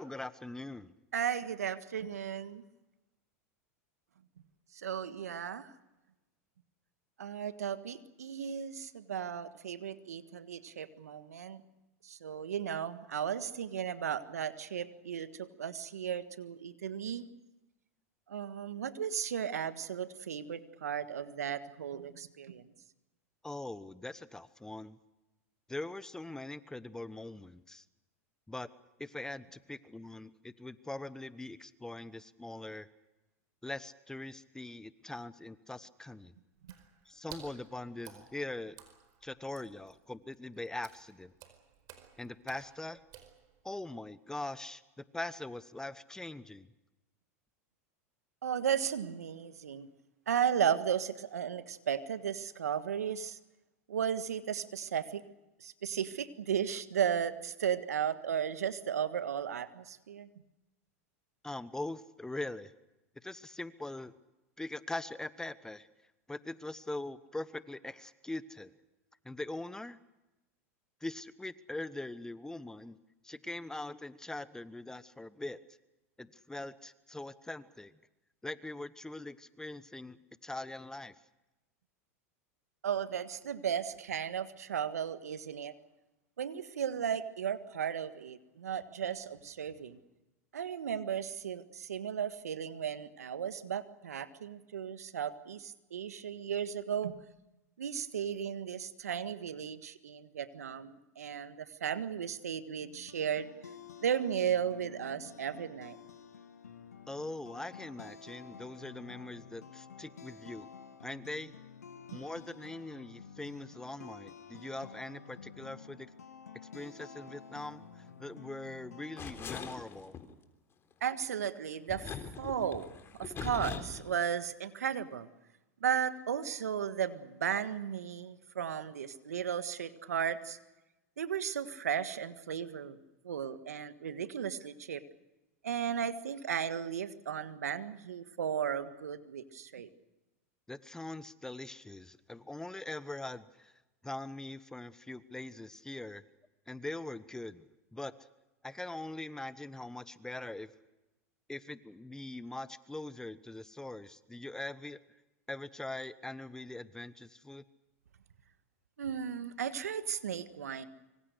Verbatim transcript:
Good afternoon. Hi, good afternoon. So, yeah, our topic is about favorite Italy trip moment. So, you know, I was thinking about that trip you took us here to Italy. Um, what was your absolute favorite part of that whole experience? Oh, that's a tough one. There were so many incredible moments. But if I had to pick one, it would probably be exploring the smaller, less touristy towns in Tuscany. Stumbled upon this little trattoria completely by accident. And the pasta? Oh my gosh, the pasta was life changing. Oh, that's amazing. I love those ex- unexpected discoveries. Was it a specific specific dish that stood out or just the overall atmosphere? Um, both really. It was a simple pica e pepe, but it was so perfectly executed. And the owner? This sweet elderly woman, she came out and chatted with us for a bit. It felt so authentic, like we were truly experiencing Italian life. Oh, that's the best kind of travel, isn't it? When you feel like you're part of it, not just observing. I remember sim- similar feeling when I was backpacking through Southeast Asia years ago. We stayed in this tiny village in Vietnam, and the family we stayed with shared their meal with us every night. Oh, I can imagine those are the memories that stick with you, aren't they? More than any famous landmark, did you have any particular food ex- experiences in Vietnam that were really memorable? Absolutely, the pho, of course, was incredible, but also the banh mi from these little street carts. They were so fresh and flavorful and ridiculously cheap. And I think I lived on banh mi for a good week straight. That sounds delicious. I've only ever had banh mi from a few places here, and they were good. But I can only imagine how much better if if it would be much closer to the source. Did you ever ever try any really adventurous food? Hmm, I tried snake wine.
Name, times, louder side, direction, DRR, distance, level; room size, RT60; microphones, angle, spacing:
voice 1, 0.0-0.9 23.4-25.0 25.7-27.8 28.5-28.7 29.0-32.9 33.6-36.3 37.0-38.8 39.2-41.3 42.2-43.0 43.6-44.8 45.1-46.7 61.4-62.7 63.2-64.1 64.6-65.9 66.3-68.7 69.2-70.0 71.0-73.0 73.2-75.6 76.2-77.9 78.4-81.1 107.1-110.7 111.0-111.5 112.1-116.1 116.7-120.2 140.7-143.7 144.0-146.2 146.7-148.1 148.6-150.7 151.5-155.0 155.5-157.6, left 2 dB, 5° left, 15 dB, 1.2 m, -42 dB
voice 2, 1.1-2.6 4.7-5.7 7.2-11.6 12.0-17.2 18.3-22.7 48.4-49.9 50.3-53.4 53.9-55.2 55.6-60.3 82.8-85.7 86.4-90.0 90.5-97.1 97.8-103.5 104.0-106.0 121.0-122.9 123.2-125.3 125.8-130.6 131.2-133.0 133.2-135.0 135.6-139.9 159.0-160.9, right 8 dB, 85° right, 12 dB, 1.6 m, -35 dB
Water / Splash splatter, 36.6-43.8, right 10 dB, 50° right, 4.8 m, -55 dB
sound 1, 102.8-119.7, left 6 dB, 90° left, 2.4 m, -51 dB
sound 2, 119.2-120.3 121.9-124.1, left 6 dB, 30° left, 3.6 m, -42 dB
25.5 x 25.0 x 6.5 m, 1.0 s
hypercardioid pair, 95°, 8 cm